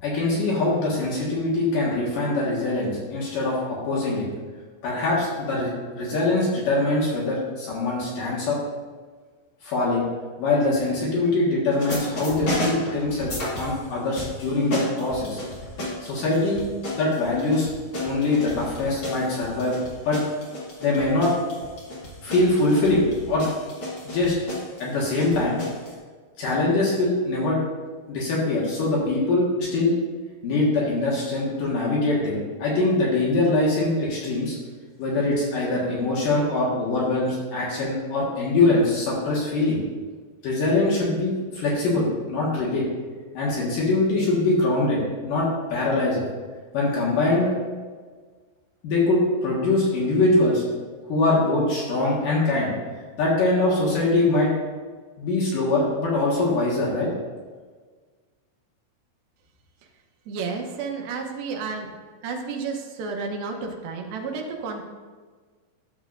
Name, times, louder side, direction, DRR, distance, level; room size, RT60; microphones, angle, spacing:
voice 1, 0.0-4.2 4.8-5.7 6.0-8.6 9.6-10.0 10.4-15.4 16.0-16.6 16.9-17.7 18.0-19.8 20.0-20.2 20.8-21.3 22.2-23.5 24.0-24.3 24.8-25.6 26.4-27.6 28.1-30.0 30.4-34.6 35.0-39.8 40.4-42.8 43.3-46.2 46.7-47.5 48.8-50.6 51.1-52.7 53.2-54.5 55.2-57.1, left 2 dB, 65° left, -5 dB, 2.9 m, -23 dB
sound 1, 11.7-13.8 14.2-25.9, left 1 dB, 35° left, 2.4 m, -33 dB
voice 2, 60.3-61.9 62.2-64.8, right 4 dB, 75° right, 2 dB, 2.7 m, -31 dB
12.0 x 7.0 x 2.5 m, 1.5 s
omnidirectional pair, 4.5 m